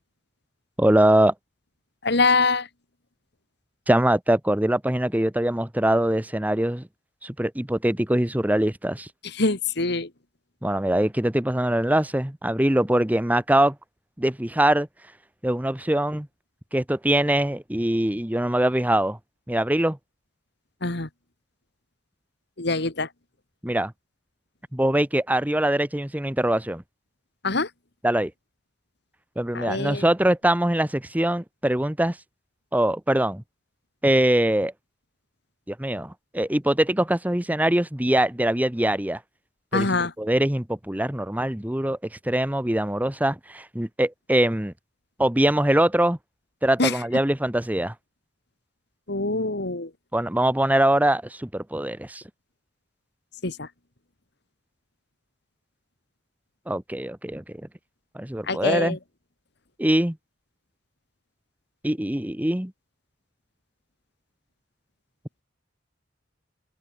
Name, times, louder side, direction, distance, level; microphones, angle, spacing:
voice 1, 0.8-1.3 3.9-6.8 7.2-9.1 10.6-13.7 14.2-14.9 15.4-16.3 16.7-19.2 19.5-20.0 23.6-23.9 24.7-26.8 28.0-28.3 29.4-32.2 32.7-33.4 34.0-34.7 35.7-39.2 39.7-39.9 40.2-42.0 42.2-44.7 45.2-46.2 46.6-47.9 50.1-52.2 56.7-57.4 58.1-59.0 59.8-60.2 61.8-62.7, right 1 dB, 10° right, 1.1 m, -23 dB
voice 2, 2.0-2.7 9.2-10.1 20.8-21.1 22.6-23.1 27.4-27.7 29.5-30.0 39.7-40.1 46.8-47.0 49.1-49.9 53.4-53.7 58.5-59.0, left 3 dB, 60° left, 2.3 m, -24 dB
head